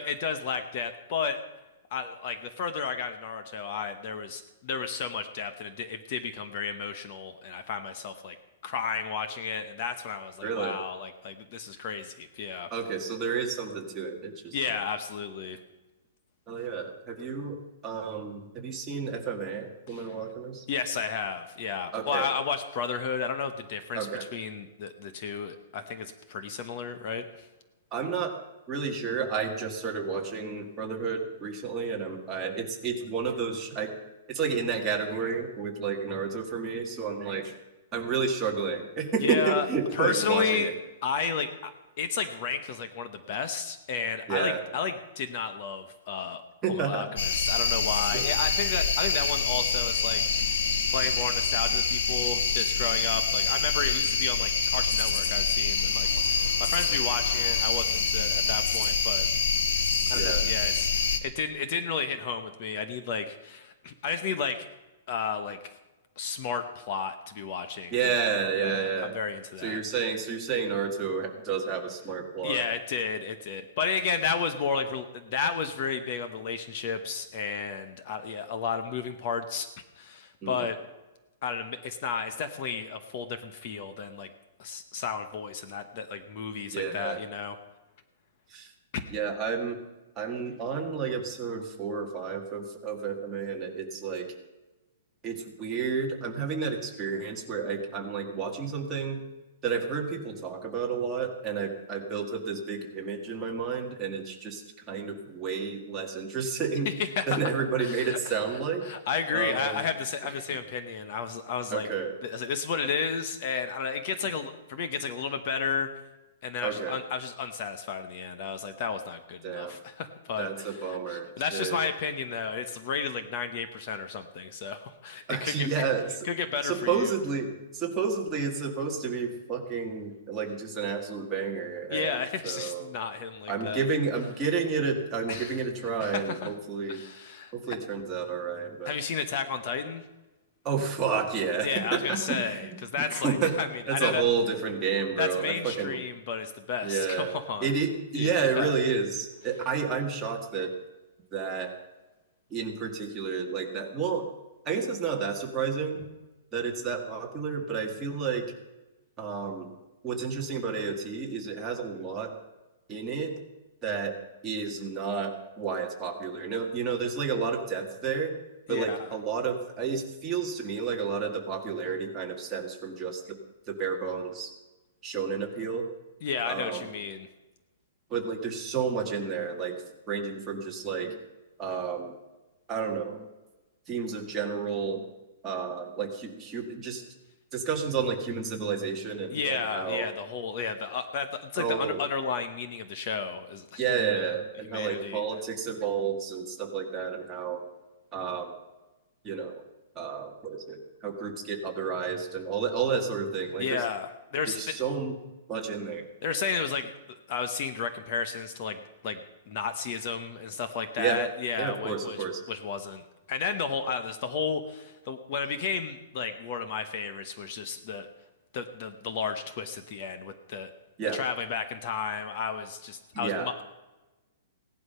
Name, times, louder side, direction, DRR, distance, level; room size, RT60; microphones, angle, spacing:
voice 1, 0.0-1.4 1.9-8.4 8.6-12.7 14.5-15.6 19.9-20.1 20.7-27.5 39.2-39.7 39.9-40.7 41.0-41.7 42.0-46.4 46.7-50.6 50.9-59.3 60.1-64.7 65.1-65.7 66.2-68.1 68.6-69.8 72.4-79.7 80.0-80.8 81.4-84.3 84.6-87.6 106.8-107.4 107.8-108.4 108.8-111.9 112.2-115.9 116.4-125.8 126.2-127.1 131.9-133.9 135.3-135.6 136.0-136.5 136.9-137.8 138.9-140.1 141.6-144.2 145.2-147.7 148.1-148.7 168.7-169.1 176.2-177.3 189.3-193.8 194.2-194.3 194.7-195.2 203.6-204.7 206.2-209.2 209.5-212.2 212.5-218.1 218.5-220.7 221.1-223.6, left 6 dB, 35° left, 9 dB, 0.9 m, -32 dB
voice 2, 10.4-10.8 12.7-14.7 16.5-17.6 17.8-20.6 21.9-22.3 23.9-24.2 27.9-28.3 28.7-33.9 34.3-37.5 37.9-40.7 44.3-44.6 46.6-47.1 48.1-48.3 60.1-60.4 67.9-69.1 69.6-72.6 80.4-80.7 86.7-87.2 88.5-88.7 89.1-89.8 90.2-94.3 95.2-99.2 99.6-106.9 107.3-108.8 109.3-109.8 111.7-112.1 116.6-117.0 119.4-119.8 120.4-121.8 125.3-126.3 126.6-132.9 133.5-137.0 137.5-138.9 140.6-143.5 143.9-146.0 146.8-147.3 147.6-150.7 151.3-151.7 152.5-154.2 154.6-156.1 156.5-158.5 159.2-159.7 160.0-162.3 162.9-163.3 163.8-164.2 164.4-168.3 168.7-173.4 173.7-174.5 175.0-175.9 176.5-176.9 178.1-181.2 181.6-182.1 182.7-183.3 183.9-185.0 185.4-187.0 187.5-190.1 191.5-192.0 193.8-197.6 198.1-198.5 199.2-199.6 199.9-203.8 204.5-205.1 205.5-206.1 211.0-211.2 211.6-212.4 221.0-221.2 223.1-223.5, right 6 dB, 15° right, 0 dB, 1.8 m, -31 dB
sound 1, 47.2-61.2, left 5 dB, 70° left, 1.5 m, -26 dB
17.5 x 11.5 x 5.6 m, 1.1 s
hypercardioid pair, 180°, 0 cm